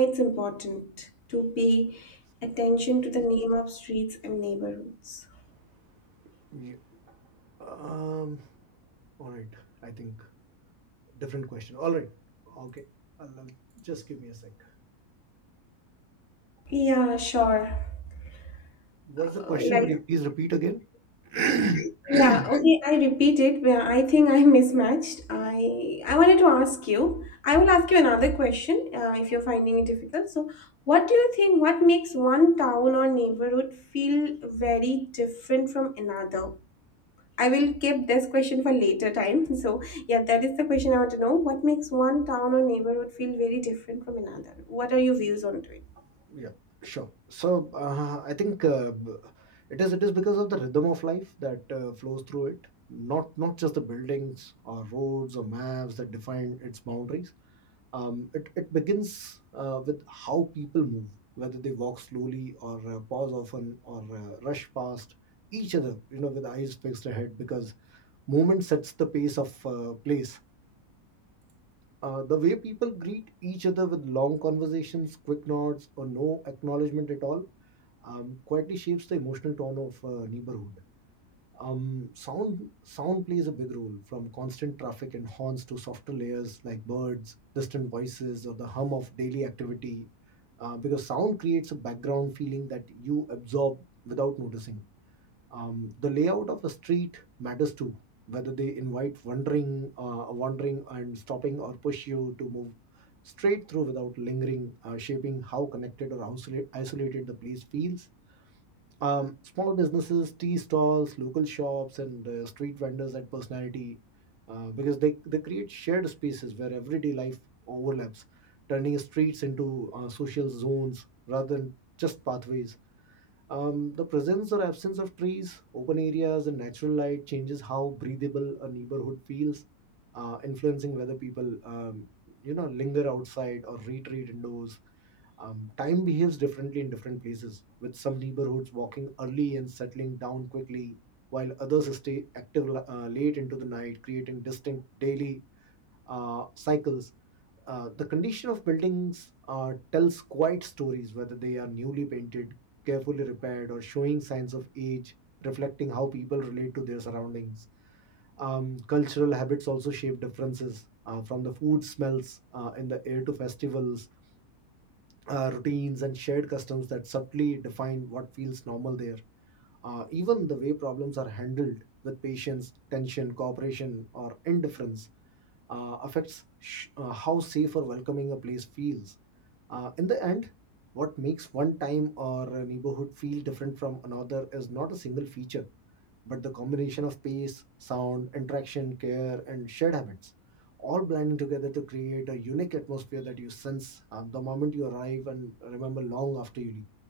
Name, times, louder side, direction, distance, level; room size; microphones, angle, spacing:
voice 1, 0.0-2.2 2.4-5.2 16.7-17.9 19.5-20.0 21.8-36.6 37.4-44.4 44.7-45.8, left 1 dB, 50° left, 1.1 m, -23 dB
voice 2, 7.6-8.4 9.2-10.3 11.2-12.1 12.5-12.8 13.2-13.5 13.8-14.5 19.1-20.8 21.3-22.5 46.3-46.5 46.8-52.6 52.9-57.3 57.9-61.1 61.4-65.1 65.5-67.7 68.3-70.4 72.0-77.4 78.0-80.8 81.5-90.0 90.6-93.8 94.0-94.8 95.5-97.9 98.3-102.7 103.4-108.1 109.0-113.9 114.5-117.4 117.7-118.2 118.7-121.7 122.0-122.8 123.5-129.6 130.1-132.0 132.4-134.8 135.4-140.9 141.3-142.2 142.5-145.4 146.1-147.1 147.7-152.5 152.9-155.0 155.4-157.6 158.4-164.1 165.3-169.2 169.8-171.8 172.0-175.1 175.7-179.1 179.7-180.5 180.9-185.6 186.3-190.1 190.8-196.8, right 4 dB, 70° right, 1.0 m, -31 dB
4.1 x 2.3 x 2.4 m
omnidirectional pair, 1.6 m